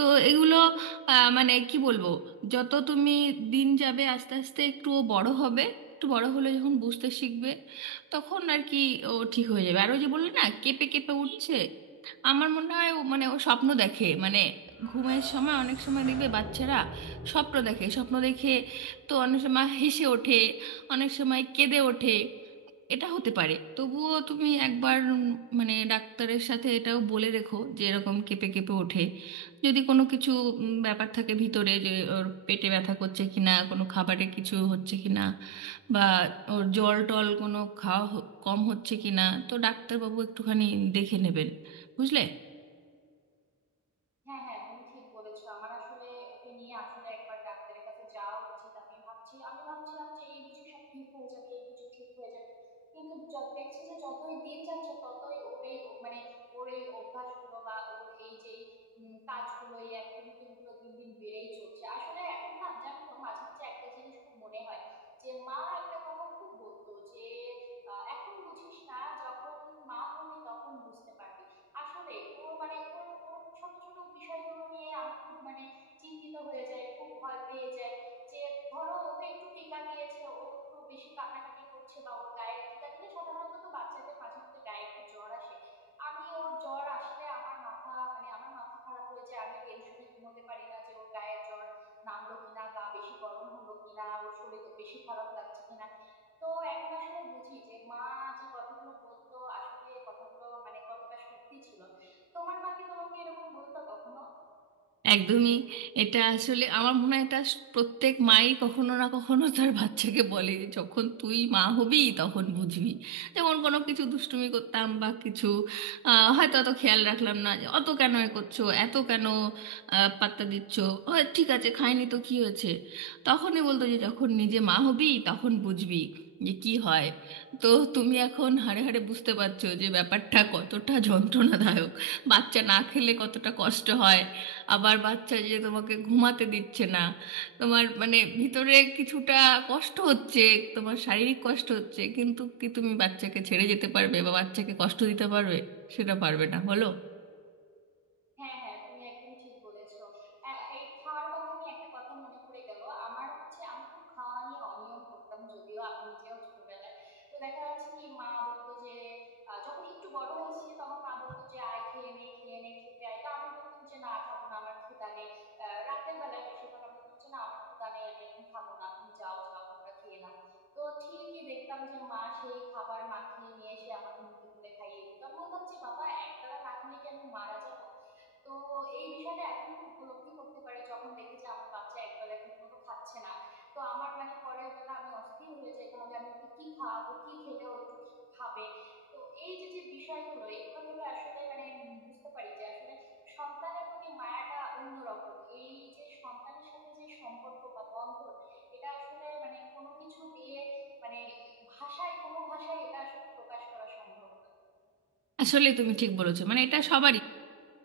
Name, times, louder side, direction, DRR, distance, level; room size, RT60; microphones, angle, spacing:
voice 1, 0.0-11.7 12.0-22.3 22.9-42.4 105.0-126.1 126.4-147.0 205.4-207.2, right 10 dB, 80° right, 17 dB, 0.3 m, -27 dB
sound 1, 14.7-19.6, equal, 80° left, 2.9 m, -43 dB
voice 2, 44.2-52.4 52.9-56.2 56.5-58.6 59.0-64.8 65.2-91.7 92.0-96.2 96.4-104.3 148.4-159.2 159.5-170.3 170.7-177.9 178.1-187.8 188.3-204.3, right 1 dB, 10° right, -3 dB, 1.7 m, -44 dB
12.0 x 7.0 x 5.4 m, 2.3 s
head